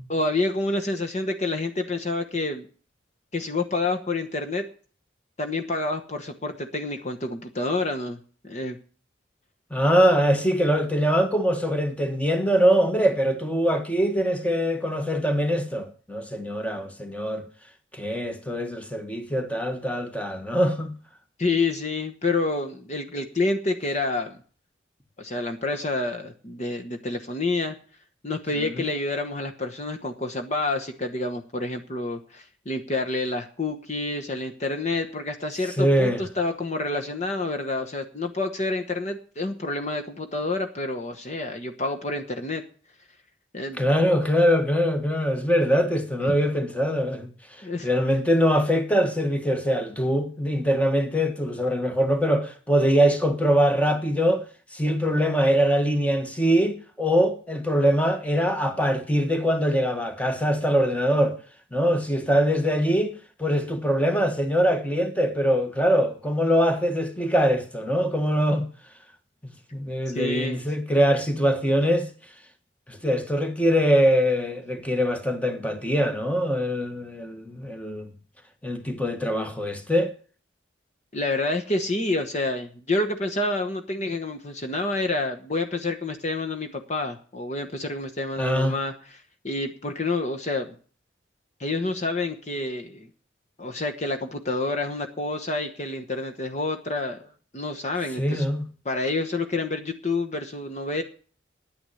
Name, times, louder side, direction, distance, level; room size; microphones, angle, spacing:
voice 1, 0.1-2.7 3.3-4.7 5.4-8.8 21.4-24.4 25.2-27.8 28.2-42.6 43.5-43.8 47.6-47.9 70.1-70.6 81.1-90.7 91.6-93.1 93.6-97.3 97.5-98.5 98.8-101.0, left 2 dB, 35° left, 1.1 m, -28 dB
voice 2, 9.7-17.5 17.9-20.9 28.6-28.8 35.8-36.2 43.8-54.5 54.7-61.4 61.7-63.1 63.4-68.7 69.7-72.1 72.9-78.1 78.6-80.1 88.4-88.8 98.2-98.6, equal, 5° left, 1.4 m, -23 dB
10.0 x 9.6 x 8.3 m
head